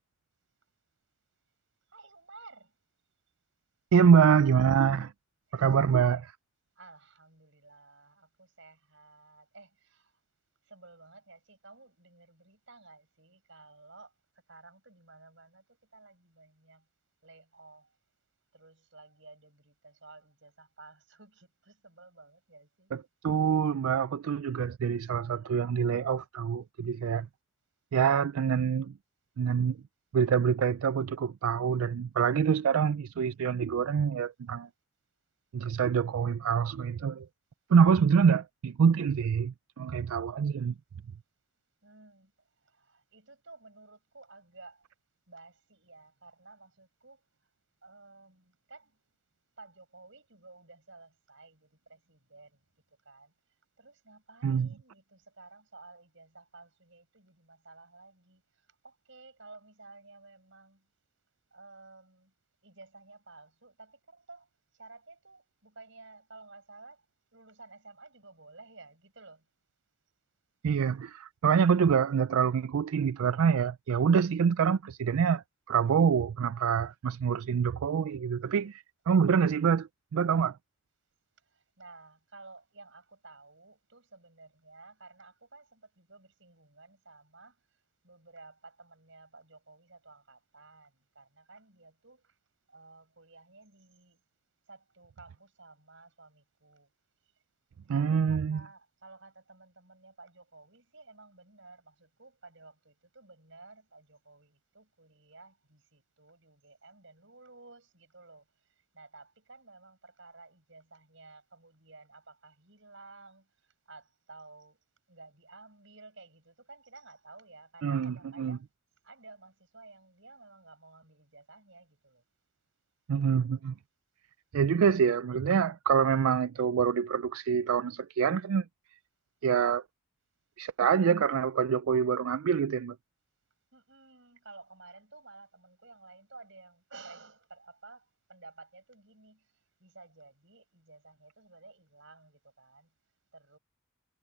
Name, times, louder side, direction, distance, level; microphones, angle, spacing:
voice 1, 1.9-2.7 5.5-5.9 6.8-10.2 10.7-14.1 14.5-16.9 17.2-18.0 18.5-22.9 41.8-42.3 42.6-44.9 45.3-47.5 47.8-49.0 49.6-52.6 53.0-53.3 53.8-60.9 61.5-62.3 62.6-64.5 64.7-67.1 67.3-69.5 81.4-87.6 88.0-92.4 92.7-94.2 94.7-96.9 97.9-114.8 115.1-118.6 119.0-122.2 133.7-139.5 139.8-142.9 143.3-143.6, right 3 dB, 60° right, 8.0 m, -54 dB
voice 2, 3.9-5.1 5.5-6.3 22.9-27.3 27.9-28.9 29.4-29.8 30.1-34.7 35.5-37.3 37.7-40.7 54.4-54.7 70.6-80.6 97.9-98.6 117.8-118.6 123.1-123.7 124.5-128.7 129.4-129.8 130.6-133.0, right 7 dB, 80° right, 0.4 m, -26 dB
head